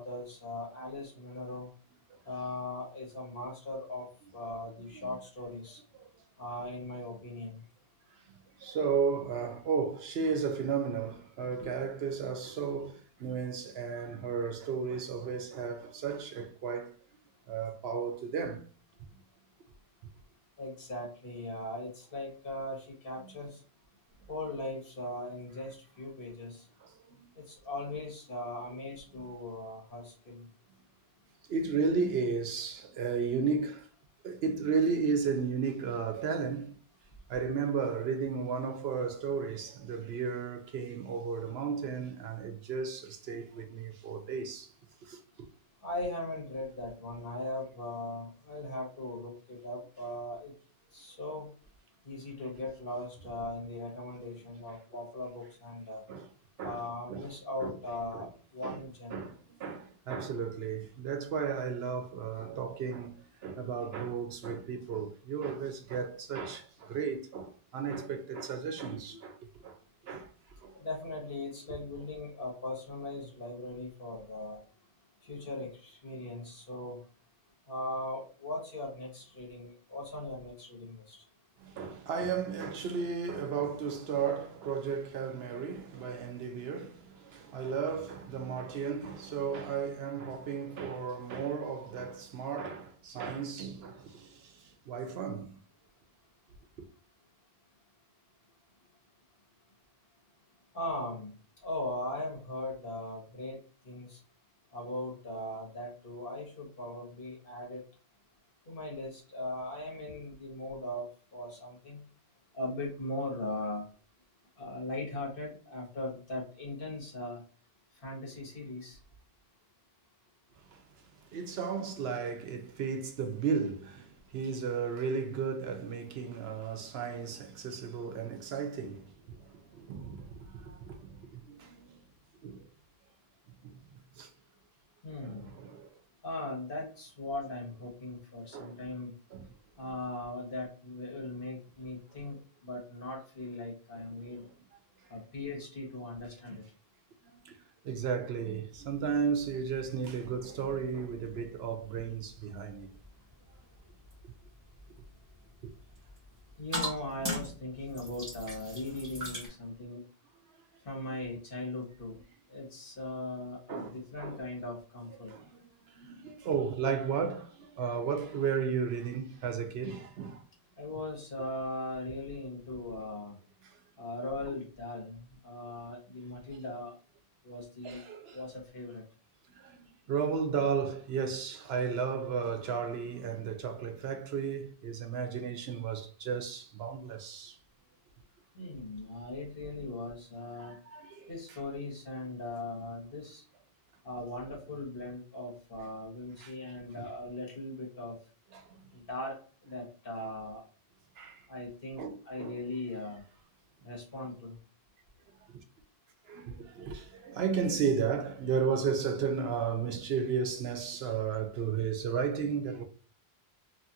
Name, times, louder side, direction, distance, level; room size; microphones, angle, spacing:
voice 1, 0.0-1.7 2.2-5.8 6.4-7.6 11.6-11.7 20.6-23.6 24.3-26.7 27.3-30.5 45.8-50.5 50.9-51.5 52.0-56.0 56.6-59.2 69.1-69.2 70.7-74.6 75.2-77.0 77.7-81.2 100.7-101.3 101.6-104.2 104.7-107.8 108.7-112.0 112.5-113.8 114.6-117.4 118.0-119.0 135.0-135.5 136.2-139.1 139.8-144.4 145.1-146.6 156.6-160.0 160.8-162.2 162.5-165.3 170.8-173.4 174.0-176.9 177.4-178.0 178.3-179.0 188.5-190.8 191.3-193.4 194.0-198.2 198.9-199.4 199.6-200.6 201.5-203.2 203.8-204.6, left 2 dB, 60° left, 1.5 m, -39 dB
voice 2, 8.6-16.9 17.5-18.6 24.5-24.6 26.8-27.2 31.5-33.9 34.2-36.7 37.3-44.7 45.0-45.5 56.1-56.3 56.6-57.3 57.6-57.8 58.1-58.3 58.6-58.8 59.1-70.3 70.6-70.7 81.6-95.6 120.7-120.8 121.3-132.0 132.4-132.7 133.6-133.8 134.1-134.3 135.2-135.9 138.5-138.7 139.3-139.5 144.3-144.5 147.2-147.6 147.8-152.9 154.2-154.3 155.6-155.7 163.7-163.9 164.2-164.4 165.2-165.6 165.9-170.4 173.6-173.7 174.5-174.6 175.7-175.8 177.8-178.4 179.5-187.6 190.6-191.3 194.7-194.8 196.4-197.1 198.5-198.9 201.2-201.5 202.0-202.6 204.1-204.3 206.3-212.8, right 6 dB, 75° right, 0.9 m, -34 dB
sound 1, 148.7-159.5, equal, 20° right, 1.0 m, -43 dB
2.9 x 2.5 x 2.7 m
omnidirectional pair, 1.1 m